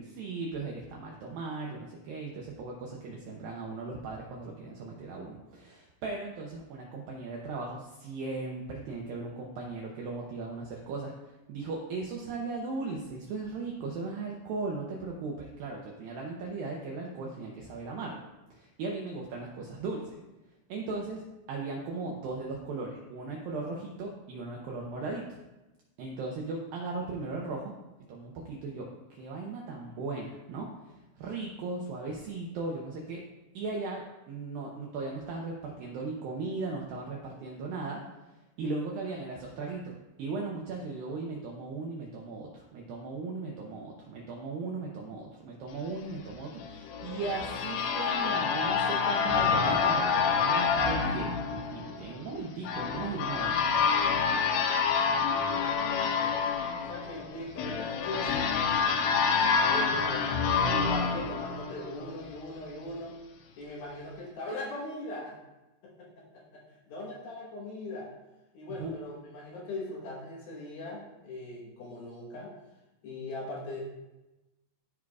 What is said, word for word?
principios de que está mal tomar, no sé qué, y todo ese poco de cosas que le siembran a uno los padres cuando lo quieren someter a uno. Pero entonces una compañera de trabajo, siempre tiene que haber un compañero que lo motiva a uno a hacer cosas, dijo, eso sabe a dulce, eso es rico, eso no es alcohol, no te preocupes. Claro, yo tenía la mentalidad de que el alcohol tenía que saber amar, y a mí me gustan las cosas dulces. Entonces, habían como dos de dos colores, uno de color rojito y uno de color moradito. Entonces yo agarro primero el rojo, y tomo un poquito y yo, qué vaina tan buena, ¿no? Rico, suavecito, yo no sé qué. Y allá no, no, todavía no estaban repartiendo ni comida, no estaban repartiendo nada. Y lo único que habían era esos traguitos. Y bueno, muchachos, yo voy y me tomo uno y me tomo otro. Me tomo uno y me tomo otro. Me tomo uno y me tomo otro. Me tomo uno y me tomo otro. Y así fue. Un momentico, no me nada. ¿Dónde está la comida? Y bueno, uh-huh. pero me imagino que disfrutaste ese día eh, como nunca. Y aparte de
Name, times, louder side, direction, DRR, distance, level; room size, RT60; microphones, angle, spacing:
voice 1, 0.0-18.2 18.5-20.2 20.7-21.2 21.5-25.2 26.0-27.7 28.1-33.2 33.5-38.0 38.6-53.5 68.7-68.9, right 3 dB, 90° right, -1 dB, 2.0 m, -37 dB
sound 1, 46.6-62.3, left 5 dB, 85° left, 2.6 m, -28 dB
voice 2, 56.8-58.3 58.8-63.2 63.6-65.4 65.8-68.1 68.5-72.5 73.0-73.8, left 2 dB, 65° left, -4 dB, 2.7 m, -40 dB
14.0 x 4.8 x 2.3 m, 1.0 s
omnidirectional pair, 5.1 m